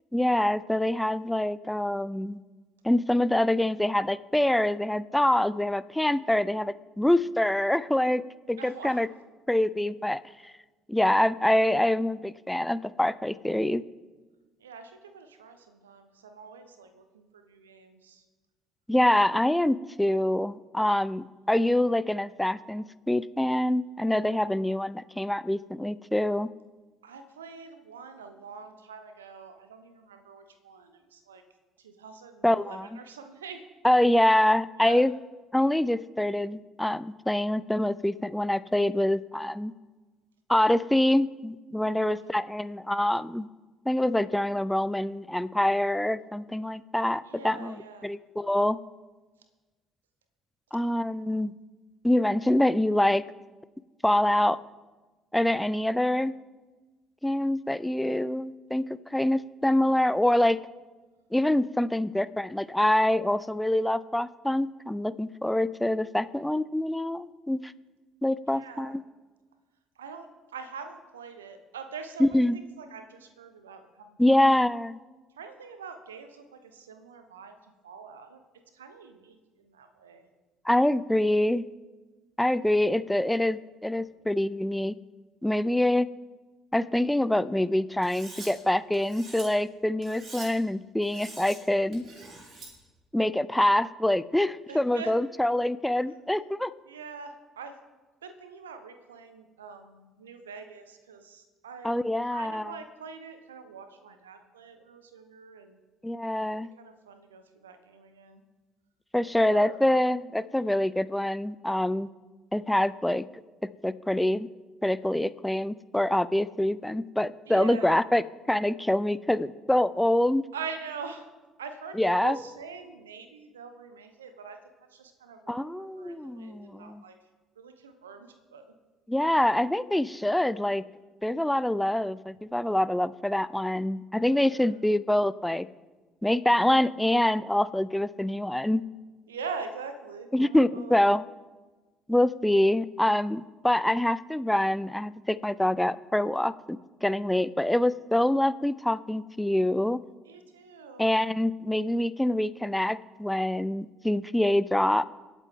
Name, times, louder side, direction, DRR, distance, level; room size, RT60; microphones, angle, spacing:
voice 1, 0.1-2.4 2.8-8.2 8.5-9.1 9.5-10.5 10.9-13.8 18.9-26.5 32.4-33.0 33.8-35.1 35.5-39.7 40.5-43.5 43.9-48.8 50.7-51.5 52.0-53.2 54.0-54.6 55.3-56.3 57.2-60.6 61.3-67.7 68.2-69.0 72.2-72.6 74.2-75.0 80.6-81.7 82.4-84.9 85.4-86.1 86.7-92.0 93.1-96.7 101.8-102.7 106.0-106.7 109.1-112.1 112.5-113.2 113.8-114.5 114.8-120.4 121.9-122.4 125.5-127.0 129.1-130.8 131.2-135.7 136.2-138.8 140.3-141.2 142.1-150.0 151.0-155.0, left 1 dB, 5° left, 16 dB, 0.5 m, -25 dB
voice 2, 8.6-9.0 14.6-18.2 27.0-31.4 31.8-33.6 34.7-35.0 42.0-42.4 47.2-48.1 61.7-61.9 68.5-68.9 70.0-74.5 75.4-77.5 77.8-78.4 78.7-80.3 85.6-85.8 94.7-95.1 96.4-96.5 96.9-97.7 98.2-102.0 102.3-105.8 106.8-108.4 109.5-109.8 117.5-118.0 120.5-121.3 121.6-127.2 127.6-128.6 134.3-134.8 139.3-140.9 150.2-151.0, right 5 dB, 80° right, 8 dB, 1.1 m, -44 dB
Cutlery silverware, 88.0-88.5 88.9-89.4 90.0-90.5 91.0-91.6 91.9-92.7, right 3 dB, 40° right, 5.6 m, -44 dB
25.0 x 8.3 x 3.7 m, 1.2 s
figure-of-eight pair, 50°, 0 cm